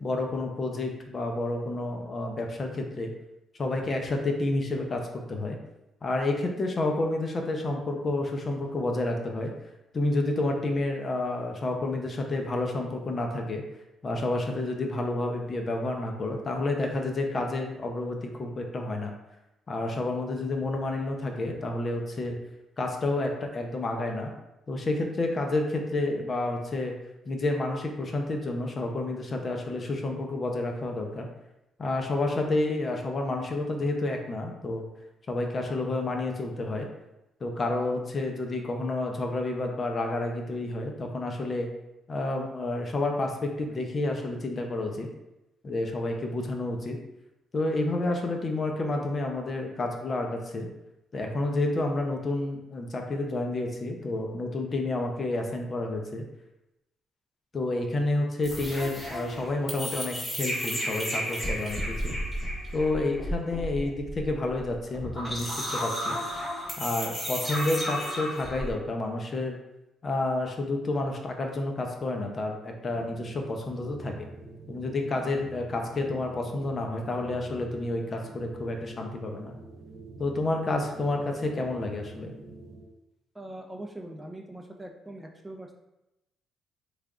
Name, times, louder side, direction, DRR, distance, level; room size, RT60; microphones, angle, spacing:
voice 1, 0.0-3.1 3.6-5.6 6.0-9.5 9.9-13.6 14.0-19.1 19.7-22.4 22.8-24.3 24.7-27.0 27.3-31.3 31.8-34.9 35.3-36.9 37.4-41.7 42.1-45.1 45.6-47.0 47.5-50.7 51.1-56.2 57.5-62.1 62.7-66.2 66.8-69.6 70.0-74.3 74.7-79.5 80.2-82.3, left 2 dB, 40° left, 2 dB, 0.6 m, -30 dB
sound 1, 58.4-68.7, equal, 20° left, 1.3 m, -33 dB
sound 2, 72.7-82.9, right 2 dB, 60° right, 0.7 m, -46 dB
voice 2, 83.3-85.7, right 1 dB, 10° right, 1 dB, 0.5 m, -42 dB
3.3 x 2.4 x 3.6 m, 0.94 s
cardioid pair, 90°, 0 cm